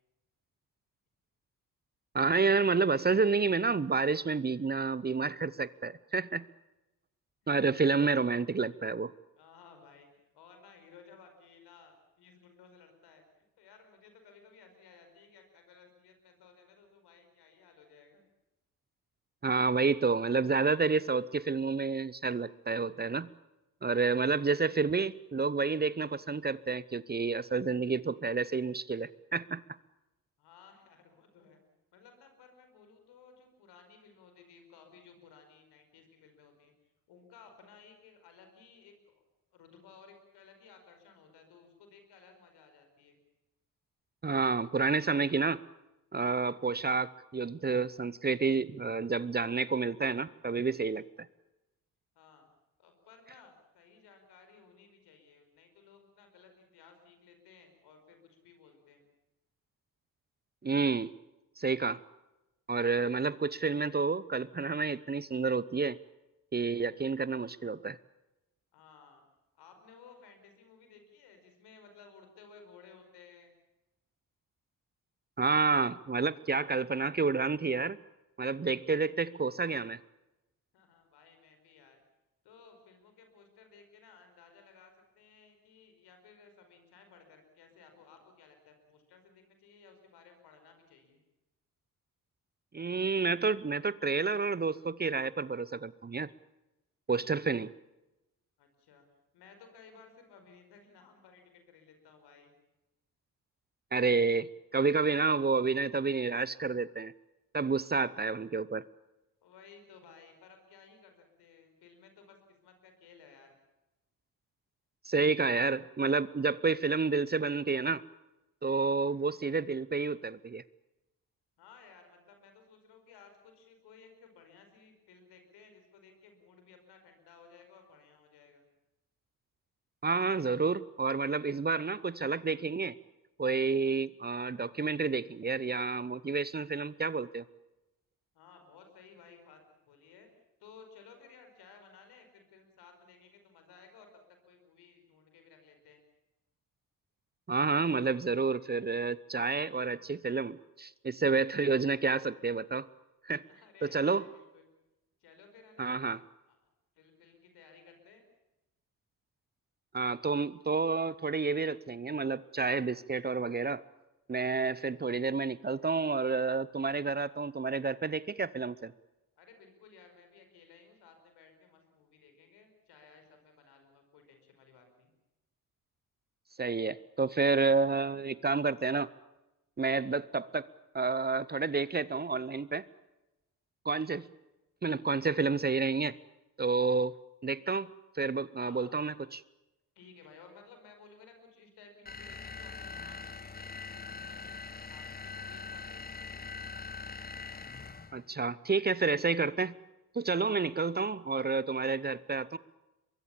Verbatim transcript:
हाँ यार, मतलब असल जिंदगी में ना बारिश में भीगना बीमार कर सकता है। और फिल्म में रोमांटिक लगता है वो। हाँ हाँ भाई। और ना हीरो जब अकेला तीस गुंडों से लड़ता है तो यार मुझे तो कभी कभी हंसी आ जाती है कि अग- अगर असलियत में ऐसा हो जाए ना तो, तो भाई क्या ही हाल हो जाएगा। हाँ वही तो, मतलब ज्यादातर ये साउथ की फिल्मों में शायद लगता है, होता है ना। और मतलब जैसे फिर भी लोग वही देखना पसंद करते हैं, क्योंकि असल जिंदगी तो पहले से ही मुश्किल है। हाँ यार वो तो है। मतलब ना, पर मैं बोलूँ तो जो पुरानी फिल्में होती थी, काफी जो पुरानी नाइन्टीज की फिल्में होती हैं, उनका अपना एक, एक अलग ही एक रुतबा और एक अलग ही आकर्षण होता है, तो उसको देख के अलग मजा आ जाती है। हाँ पुराने समय की ना अ, पोशाक, युद्ध, संस्कृति अ, जब जानने को मिलता है ना, तभी भी सही लगता है। हाँ। प- पर ना सही जानकारी होनी भी चाहिए, नहीं तो लोग ना गलत इतिहास सीख लेते हैं और फिर कुछ भी बोलते हैं। हम्म, सही कहा। और अ, मतलब कुछ फिल्में तो कल्पना में इतनी सुंदर होती है कि यकीन करना मुश्किल होता है। हाँ। आपने वो फैंटेसी मूवी देखी है जिसमें मतलब उड़ते हुए घोड़े होते हैं? हाँ मतलब क्या कल्पना की उड़ान थी यार, मतलब देखते देखते खोसा गया मैं। हाँ हाँ भाई, मैं भी यार। तो फिल्मों के पोस्टर देख के ना अंदाजा लगा सकते हैं कि, या फिर समीक्षाएं पढ़कर, कैसे आपको आपको क्या लगता है, पोस्टर से देखना चाहिए या उसके बारे में पढ़ना भी चाहिए? हम्म, मैं तो मैं तो ट्रेलर और दोस्तों की राय पर भरोसा करता हूँ यार, पोस्टर पे नहीं। अच्छा। मैं तो कई बार सिर्फ अभिनेता के नाम पर ही टिकट खरीद लेता हूँ भाई। अरे कभी कभी ना वो अभिनेता भी निराश कर देते हैं, तब गुस्सा आता है उनके ऊपर। वही तो भाई, पर अब क्या ही कर सकते हैं, फिल्में तो बस किस्मत का खेल है यार। सही कहा यार, मतलब जब कोई फिल्म दिल से बनती है ना, तो वो सीधे दिल पे ही उतरती है। हाँ यार, मतलब मैं तो सोच रहा हूँ कि आज कुछ कोई एक बढ़िया सी फिल्म देखते हैं जिसको देख के मूड भी अपना ठंडा हो जाएगा और बढ़िया हो जाएगा। हाँ हाँ जरूर, और मतलब इस बार ना कुछ अलग देखेंगे, कोई डॉक्यूमेंट्री देखेंगे यार, या मोटिवेशनल फिल्म, क्या बोलते हो? हाँ बहुत सही भाई बात बोली है। तो चलो फिर यार, चाय बना लें, फिर फिल्म साथ में देखेंगे तो मजा आएगा, और तब तक कोई मूवी ढूंढ के भी रख लेते हैं। हाँ हाँ मतलब जरूर, फिर अ, चाय और अच्छी फिल्म, इससे बेहतर योजना क्या आ सकती है बताओ। अरे तो हाँ चलो। भाई बिल्कुल। चलो फिर, है ना? हाँ हाँ आ, फिल्म फिल्म की तैयारी करते हैं। हाँ, तो तो थोड़े ये भी रख लेंगे, मतलब चाय बिस्किट और वगैरह। मैं फिर थोड़ी देर में निकलता हूँ और अ, तुम्हारे घर आता हूँ, तुम्हारे घर पे देखे क्या फिल्म फिर? अरे बिल्कुल यार, मैं भी अकेला ही हूँ, साथ में बैठ के मस्त मूवी देखेंगे, चाय आय सब मैं बना लूंगा, कोई टेंशन वाली बात नहीं। सही है, तो फिर अ, एक काम करते हैं ना, मैं द- तब तक अ, थोड़े देख लेता हूँ ऑनलाइन पे, कौन से मतलब कौन से फिल्म सही रहेंगे, तो देखता हूँ, फिर ब, अ, हाँ बोलता हूँ मैं कुछ। ठीक है भाई, और मतलब मैं बोलूंगा ना, कुछ इस टाइप की मूवी देखना जो अपनी जमाने की नहीं, नई भारत की मूवी एक साथ देखेंगे। अच्छा ठीक है, फिर ऐसा ही करते हैं। तो चलो मैं निकलता हूँ और तुम्हारे घर पे आता हूँ।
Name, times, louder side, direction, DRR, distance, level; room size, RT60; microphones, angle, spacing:
voice 1, 2.1-6.4 7.5-9.1 19.4-23.3 23.8-29.6 44.2-45.6 46.1-51.0 60.6-61.1 61.6-62.0 62.7-66.0 66.5-68.0 75.4-78.0 78.4-80.0 92.7-96.3 97.1-97.7 103.9-107.1 107.5-108.8 115.0-118.0 118.6-120.6 130.0-133.0 133.4-137.4 147.5-152.9 153.2-153.4 153.8-154.2 155.8-156.2 159.9-163.8 164.3-168.9 176.6-179.1 179.8-180.7 180.9-182.9 183.8-184.2 184.8-186.2 186.6-187.2 187.4-187.9 188.1-189.4 198.1-199.7 200.1-202.6, right 4 dB, 25° right, 20 dB, 0.8 m, -29 dB
voice 2, 9.3-13.2 13.6-18.2 24.1-24.4 30.4-31.6 31.9-36.7 37.1-39.2 39.5-43.2 52.1-52.5 52.8-59.0 68.7-69.2 69.5-73.5 80.7-82.0 82.4-91.2 98.6-99.0 99.3-102.5 109.4-113.5 121.6-128.6 138.3-140.3 140.6-144.1 144.4-146.0 153.5-154.7 155.2-155.9 156.5-156.6 157.0-158.2 169.4-175.1 188.6-189.0 189.9-194.6 194.9-196.5, left 5 dB, 75° left, 6 dB, 5.1 m, -57 dB
sound 1, 192.1-198.2, left 5 dB, 25° left, 1.1 m, -42 dB
23.0 x 22.0 x 7.2 m, 0.98 s
hypercardioid pair, 50°, 40 cm